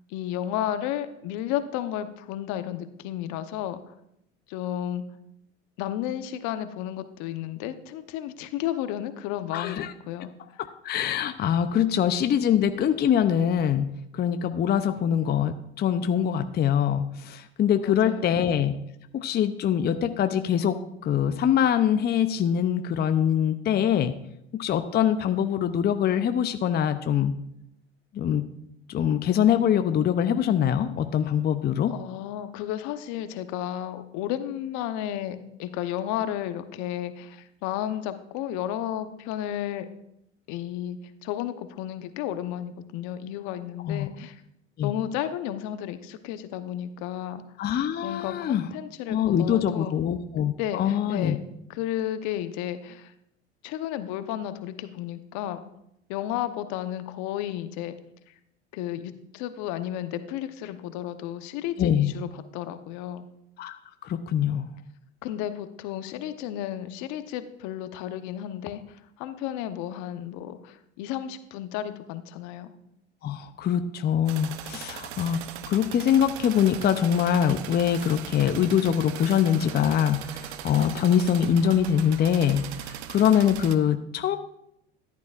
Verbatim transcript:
이 영화를 '밀렸던 걸 본다.' 이런 느낌이라서 좀 남는 시간에 보는 것도 있는데 틈틈이 챙겨 보려는 그런 마음도 있고요. 아 그렇죠. 시리즈인데 끊기면은 그러니까 몰아서 보는 거 전 좋은 것 같아요. 근데 그럴 맞아요. 때 혹시 좀 여태까지 계속 그 산만해지는 그런 때에 혹시 어떤 방법으로 노력을 해 보시거나 좀 좀 좀 개선해 보려고 노력을 해 보셨나요? 어떤 방법으로? 어 그게 사실 제가 오랜만에 그러니까 영화를 이렇게 마음 잡고 여러 편을 이 적어 놓고 보는 게 꽤 오랜만이거든요. 이유가 있는데 어 너무 예. 짧은 영상들에 익숙해지다 보니까 뭔가 아. 콘텐츠를 어 보거나 더 의도적으로. 네 아 네. 네. 그게 이제 최근에 뭘 봤나 돌이켜 보니까 영화보다는 거의 이제 그 유튜브 아니면 넷플릭스를 보더라도 시리즈 네. 위주로 봤더라고요. 아 그렇군요. 근데 보통 시리즈는 시리즈별로 다르긴 한데 한 편에 뭐 한 뭐 이삼십 분짜리도 많잖아요. 아 그렇죠. 아 그렇게 생각해 보니까 정말 왜 그렇게 의도적으로 보셨는지가 어 당위성이 인정이 되는데 그러면은 그 첫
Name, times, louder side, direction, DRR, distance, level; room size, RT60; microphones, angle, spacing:
voice 1, 0.1-3.9 4.5-5.0 5.8-10.3 17.8-18.4 31.9-39.9 40.5-44.4 44.8-47.4 48.0-50.0 50.6-51.4 51.7-53.1 53.6-55.6 56.1-58.0 58.7-63.3 65.2-72.7, left 11 dB, 60° left, 10 dB, 0.9 m, -33 dB
voice 2, 9.5-9.9 10.6-13.9 14.1-18.7 19.1-24.1 24.5-27.3 28.1-28.4 28.9-31.9 43.9-44.1 44.8-44.9 47.6-48.7 49.1-51.4 61.8-62.1 63.6-64.7 73.2-75.4 75.7-84.4, left 9 dB, 30° left, 9 dB, 0.6 m, -24 dB
sound 1, 74.3-83.8, right 10 dB, 70° right, 0.8 m, -39 dB
13.5 x 10.5 x 2.5 m, 0.79 s
hypercardioid pair, 80°, 33 cm